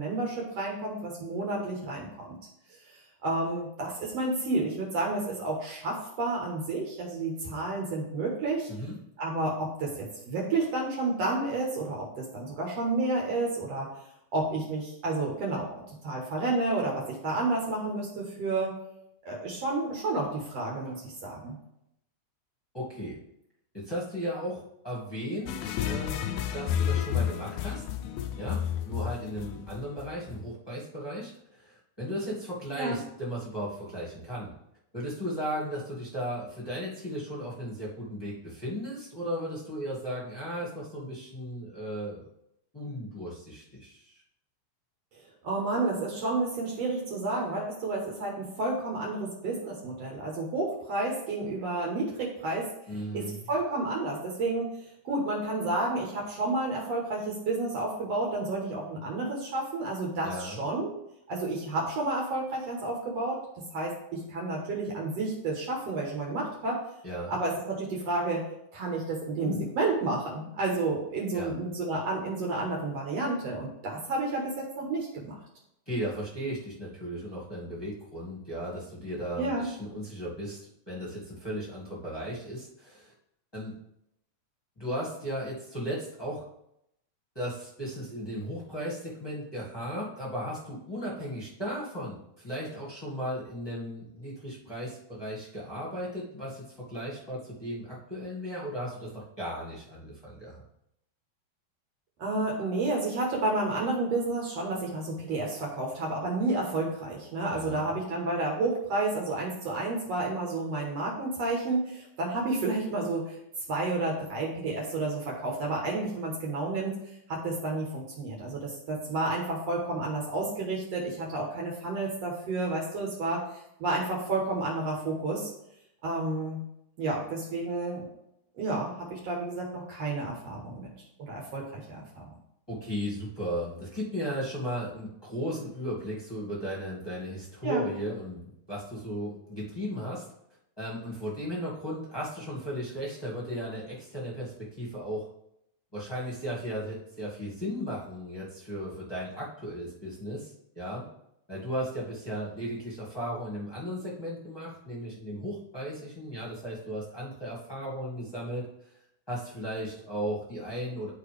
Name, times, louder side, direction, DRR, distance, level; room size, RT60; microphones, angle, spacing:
voice 1, 0.0-2.4 3.2-8.7 9.2-13.9 14.3-15.7 16.0-18.7 19.2-21.6 32.8-33.0 45.4-52.7 53.1-54.7 55.0-60.9 61.3-66.8 67.3-68.4 68.7-75.4 79.4-79.7 102.2-113.4 113.7-125.5 126.0-126.6 127.0-128.1 128.6-130.9 131.2-132.3 137.6-137.9, right 2 dB, 60° right, -2 dB, 2.2 m, -31 dB
voice 2, 22.7-23.2 23.7-27.8 28.4-34.5 34.9-42.3 42.7-44.2 52.9-53.4 60.2-60.7 67.0-67.3 71.3-71.6 75.9-83.1 83.5-83.7 84.8-86.4 87.3-100.6 107.5-107.9 132.7-140.3 140.8-145.3 145.9-151.0 151.5-158.9 159.3-161.1, equal, 10° left, -7 dB, 1.2 m, -36 dB
sound 1, 25.5-30.5, left 9 dB, 85° left, 2.1 m, -31 dB
11.0 x 4.6 x 3.4 m, 0.79 s
omnidirectional pair, 3.6 m